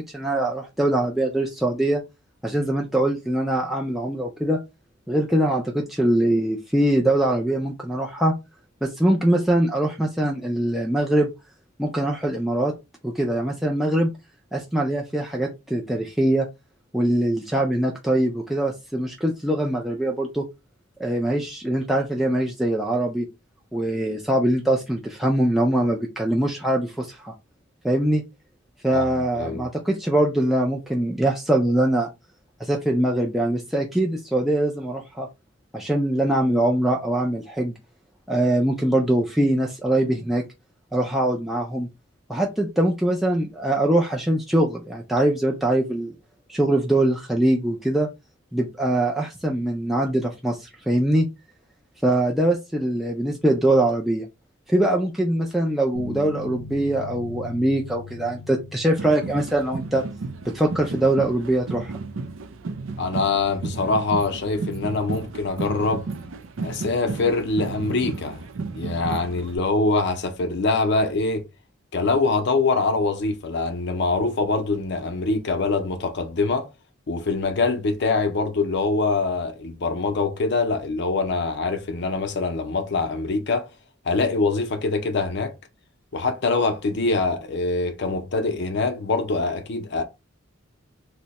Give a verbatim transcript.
ان انا اروح دولة عربية غير السعودية، عشان زي ما انت قلت ان انا اعمل عمرة وكده. غير كده ما اعتقدش اللي في دولة عربية ممكن اروحها. بس ممكن مثلا اروح مثلا المغرب، ممكن اروح الامارات وكده. يعني مثلا المغرب اسمع ليها فيها حاجات تاريخية، والشعب هناك طيب وكده. بس مشكلة اللغة المغربية برضو آه، ماهيش اللي انت عارف اللي هي ماهيش زي العربي، وصعب اللي انت اصلا تفهمهم لو هما ما بيتكلموش عربي فصحى. فاهمني؟ فاهمك، فما ايوه. اعتقدش برضو اللي أنا ممكن يحصل ان انا اسافر المغرب يعني. بس اكيد السعودية لازم اروحها عشان اللي انا اعمل عمرة او اعمل حج. آه، ممكن برضو في ناس قرايبي هناك اروح اقعد معاهم. وحتى انت ممكن مثلا اروح عشان الشغل. يعني انت عارف زي ما انت عارف الشغل في دول الخليج وكده بيبقى احسن من عندنا في مصر. فاهمني؟ فده بس ال- بالنسبة للدول العربية. في بقى ممكن مثلا لو دولة أوروبية أو أمريكا أو كده، أنت أنت شايف رأيك إيه مثلا لو أنت بتفكر في دولة أوروبية تروحها؟ انا بصراحة شايف ان انا ممكن اجرب اسافر لامريكا. يعني اللي هو هسافر لها بقى ايه، كلو هدور على وظيفة، لان معروفة برضو ان امريكا بلد متقدمة. وفي المجال بتاعي برضو اللي هو البرمجة وكده، لا اللي هو انا عارف ان انا مثلا لما اطلع امريكا هلاقي وظيفة كده كده هناك. وحتى لو هبتديها إيه، كمبتدئ هناك برضو اكيد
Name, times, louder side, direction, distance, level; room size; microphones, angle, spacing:
voice 1, 0.1-2.0 2.4-4.6 5.1-8.3 8.8-11.3 11.8-12.7 13.0-14.1 14.5-16.5 16.9-20.5 21.0-23.3 23.7-27.3 27.8-28.2 28.8-32.1 32.6-35.3 35.7-37.7 38.3-40.4 40.9-41.9 42.3-46.2 46.5-48.1 48.5-51.3 52.0-54.3 54.7-60.0 60.5-62.0, right 1 dB, ahead, 0.3 m, -22 dB
sound 1, 55.9-60.2, left 3 dB, 50° right, 0.7 m, -40 dB
sound 2, 59.0-69.6, right 3 dB, 75° right, 0.4 m, -33 dB
voice 2, 63.0-66.1 66.6-68.4 68.7-71.4 71.9-76.7 77.1-83.6 84.0-85.5 86.1-90.0, left 3 dB, 60° left, 0.6 m, -24 dB
2.7 x 2.1 x 4.0 m
head